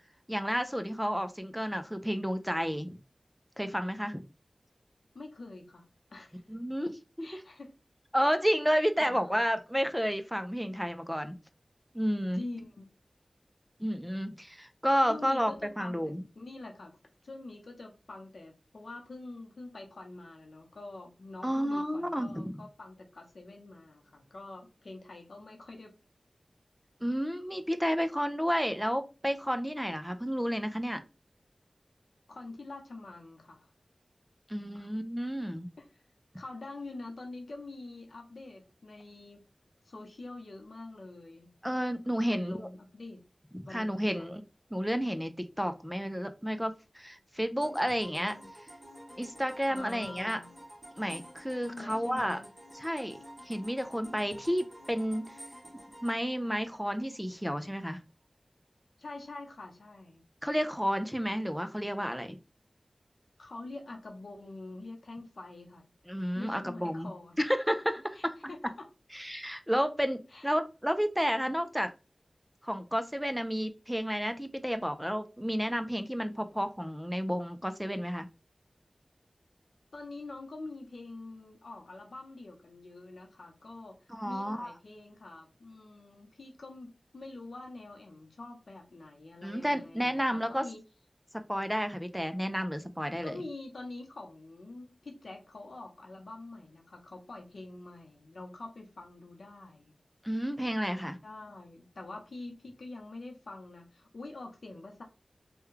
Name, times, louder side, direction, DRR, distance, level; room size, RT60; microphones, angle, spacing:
voice 1, 0.3-3.0 3.6-4.2 6.5-7.3 8.1-11.4 11.9-12.4 13.8-15.5 15.8-16.2 21.4-22.6 27.0-31.0 34.5-35.7 41.6-42.7 43.5-44.4 44.7-48.3 49.2-50.4 51.0-52.4 52.7-53.2 53.4-55.3 56.0-58.0 60.4-62.4 66.1-67.1 67.4-68.3 69.1-71.9 72.6-78.3 84.1-84.7 89.4-90.7 91.3-93.4 100.2-101.2, equal, 5° right, 8 dB, 0.5 m, -31 dB
voice 2, 5.1-5.8 6.1-6.4 7.2-7.7 9.0-9.2 12.3-12.9 15.1-17.0 17.2-25.9 32.3-33.7 34.7-34.9 35.8-35.9 36.3-39.4 39.8-41.5 42.3-43.2 43.6-44.3 48.0-48.5 49.7-50.5 51.6-52.5 59.0-60.2 63.4-65.8 66.3-67.4 68.1-68.9 70.3-70.5 79.9-84.0 84.2-90.8 93.2-99.9 101.2-105.0, left 2 dB, 85° left, 2 dB, 0.8 m, -45 dB
sound 1, 47.6-57.3, equal, 30° right, 1.4 m, -50 dB
3.4 x 2.3 x 3.1 m, 0.29 s
cardioid pair, 40°, 0 cm